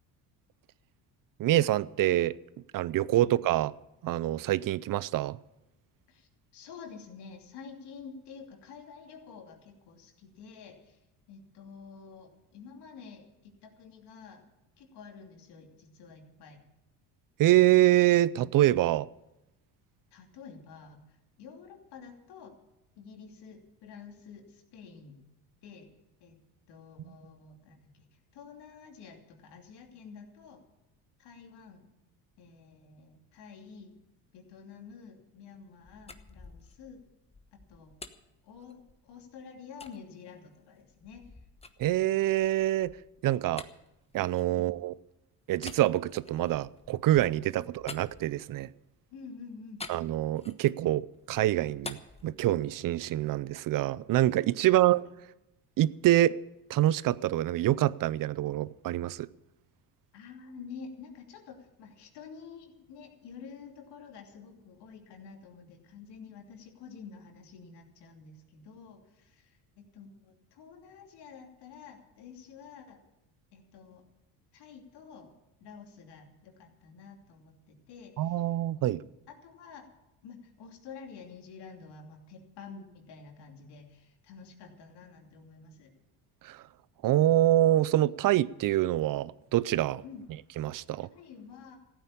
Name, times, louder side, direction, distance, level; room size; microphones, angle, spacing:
voice 1, 1.4-2.4 2.7-3.7 4.0-5.4 17.4-19.1 41.8-42.9 43.2-43.6 44.1-44.9 45.5-48.7 49.9-55.0 55.8-56.4 56.7-59.3 78.2-79.0 86.4-86.6 87.0-90.0 90.6-91.1, right 14 dB, 50° right, 0.6 m, -26 dB
voice 2, 6.1-11.0 11.3-13.3 13.6-14.4 14.8-16.6 20.1-22.6 22.9-25.2 25.6-25.9 26.2-28.1 28.3-30.6 31.2-31.9 32.4-34.0 34.3-37.0 37.7-37.9 38.4-41.3 44.5-44.7 47.6-47.7 49.1-49.8 54.6-54.9 60.1-69.6 69.9-73.0 73.5-74.0 74.5-75.3 75.6-78.4 78.8-78.9 79.3-79.9 80.2-85.9 90.0-90.2 91.0-91.8, left 5 dB, 70° left, 3.0 m, -49 dB
sound 1, 35.8-39.2 39.8-40.0 40.5-45.0 45.5-48.8 49.8-50.9 51.2-53.0, left 3 dB, 15° left, 1.1 m, -48 dB
15.0 x 9.0 x 8.6 m
supercardioid pair, 90°, 41 cm